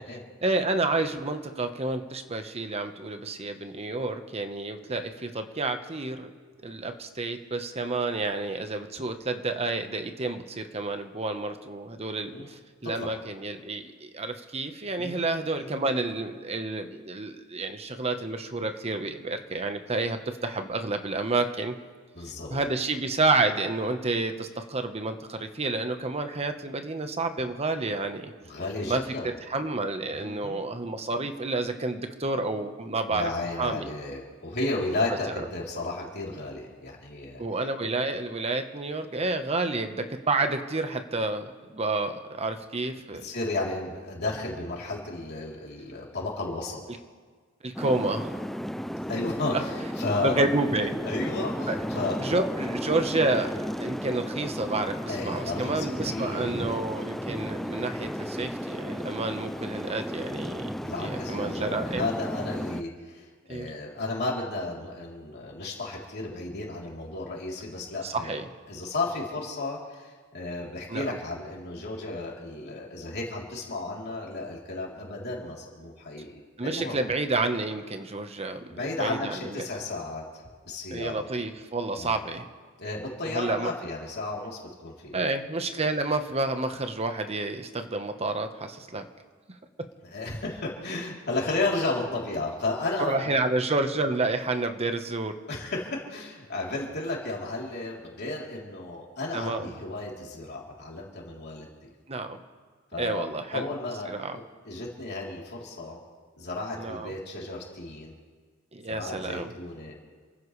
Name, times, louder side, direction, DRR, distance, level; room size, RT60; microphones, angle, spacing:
voice 1, 0.4-6.3 6.6-21.7 22.5-28.3 28.9-29.0 29.5-33.3 33.6-33.9 37.4-43.2 47.6-48.3 49.5-49.6 50.2-50.9 51.7-51.8 52.2-60.7 61.0-62.1 63.5-63.7 68.0-68.4 70.9-71.1 76.6-79.6 80.9-82.5 83.2-83.7 85.1-89.0 93.1-95.3 99.3-99.7 102.1-102.4 103.0-103.7 104.1-104.4 106.8-107.1 108.7-109.5, right 2 dB, 30° right, 7 dB, 1.1 m, -29 dB
voice 2, 15.0-15.3 15.7-15.8 22.1-22.6 28.4-29.3 30.1-30.6 33.1-37.4 43.2-46.8 49.1-50.4 51.0-52.2 55.1-56.6 60.8-68.3 68.7-77.0 78.7-80.2 80.7-81.1 82.0-82.2 82.8-85.3 90.0-93.4 95.5-101.9 102.9-106.0 106.4-108.1 108.9-109.9, left 2 dB, 50° left, -3 dB, 3.4 m, -33 dB
sound 1, 47.7-62.8, equal, ahead, 0.4 m, -34 dB
28.5 x 15.0 x 3.3 m, 1.5 s
head